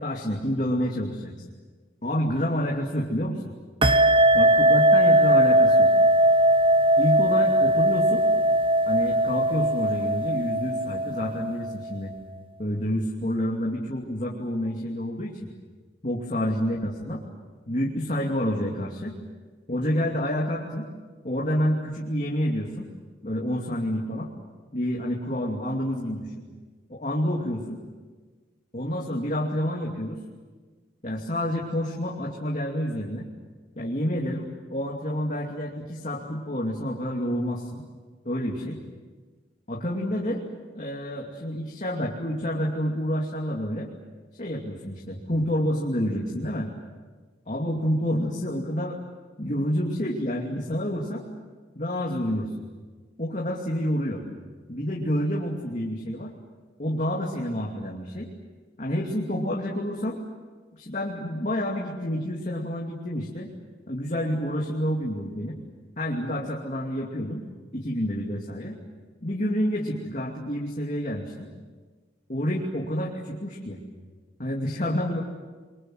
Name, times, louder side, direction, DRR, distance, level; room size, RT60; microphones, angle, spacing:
voice 1, 0.0-1.3 2.0-3.5 4.3-5.9 7.0-8.2 8.9-12.1 12.6-15.5 16.0-17.2 17.7-19.2 19.7-20.9 21.2-22.9 23.2-24.3 24.7-26.4 26.9-27.8 28.7-30.2 31.0-33.3 33.8-37.8 38.2-38.8 39.7-40.5 40.7-43.9 44.4-46.7 47.5-49.0 49.4-51.2 51.7-52.5 53.2-54.2 54.7-56.3 56.8-58.3 58.8-60.2 60.7-63.5 63.9-65.6 66.0-67.4 67.7-68.8 69.2-71.5 72.3-73.8 74.4-75.2, equal, 40° left, -2 dB, 2.7 m, -28 dB
sound 1, 3.8-11.9, right 1 dB, 30° right, 1.2 m, -20 dB
29.5 x 23.5 x 7.8 m, 1.4 s
head